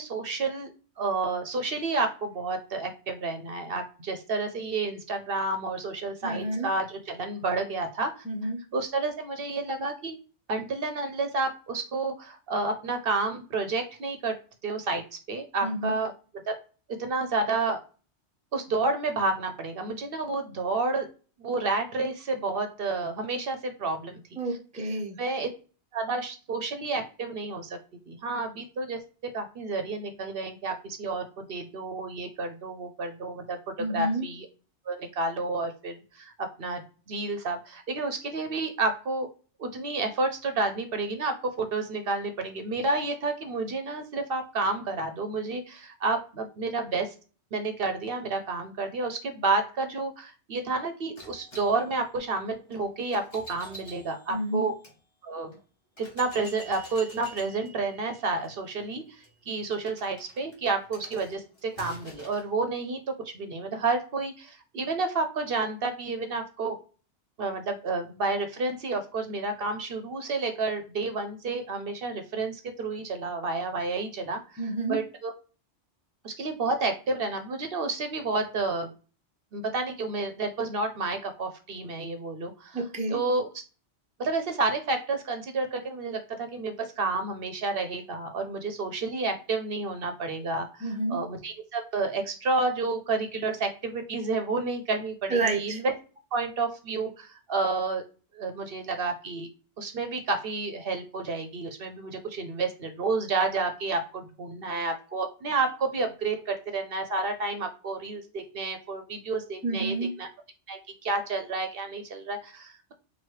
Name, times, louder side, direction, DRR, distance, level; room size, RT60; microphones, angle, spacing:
voice 1, 0.0-8.2 8.7-10.2 10.5-14.4 14.6-16.1 16.5-16.6 17.0-17.8 18.5-21.1 21.4-24.2 25.2-25.5 25.9-27.8 28.1-34.5 34.9-39.3 39.6-47.1 47.5-54.7 55.2-55.5 56.0-66.8 67.4-75.3 76.2-78.9 79.5-82.8 83.1-83.5 84.2-95.9 96.3-98.0 98.3-99.5 99.8-110.3 110.7-112.9, right 3 dB, 60° right, 7 dB, 0.8 m, -30 dB
voice 2, 6.2-6.7 8.3-8.6 15.6-16.0 24.4-25.2 33.8-34.3 54.3-54.6 74.6-75.0 82.7-83.2 90.8-91.2 95.3-95.8 109.6-110.1, right 2 dB, 10° right, 2 dB, 0.6 m, -29 dB
sound 1, 51.2-55.0 55.5-55.6 56.0-62.5, right 1 dB, 25° left, 1.2 m, -48 dB
3.2 x 2.7 x 4.4 m, 0.36 s
omnidirectional pair, 1.2 m